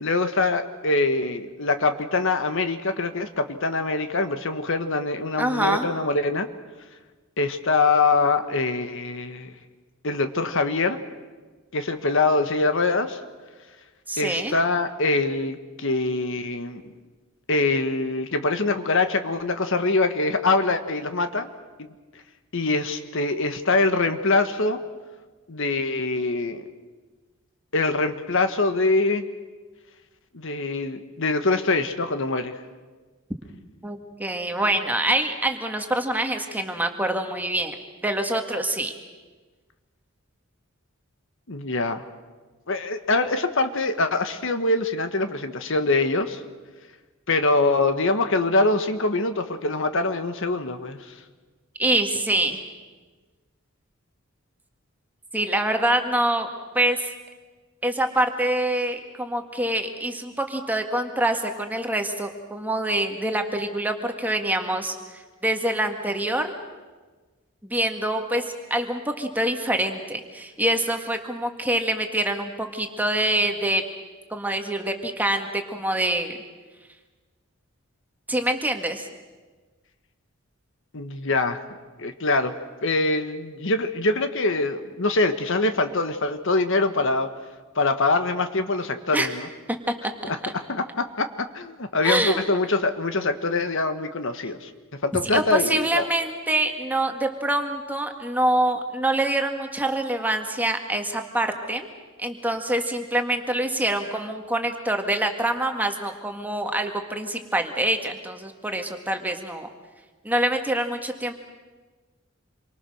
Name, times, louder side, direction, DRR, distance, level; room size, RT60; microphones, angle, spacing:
voice 1, 0.0-6.5 7.4-9.5 10.0-11.0 11.7-13.2 14.2-16.8 17.5-21.5 21.8-21.9 22.5-24.8 25.5-26.6 27.7-29.2 30.3-32.5 41.5-42.0 42.7-46.4 47.3-51.0 80.9-81.6 82.0-82.5 82.8-87.3 87.7-89.5 90.7-91.3 91.5-94.7 95.0-96.0, left 3 dB, 65° left, 8 dB, 1.4 m, -24 dB
voice 2, 5.4-5.9 14.1-14.6 33.8-37.8 38.0-38.9 51.8-52.6 55.3-56.5 56.7-57.1 57.8-66.5 67.6-73.8 74.3-76.4 78.3-79.1 89.1-89.3 90.4-90.5 92.0-92.4 95.3-101.9 102.2-109.7 110.2-111.3, right 1 dB, 10° right, 4 dB, 1.9 m, -25 dB
27.5 x 24.0 x 6.5 m, 1.3 s
head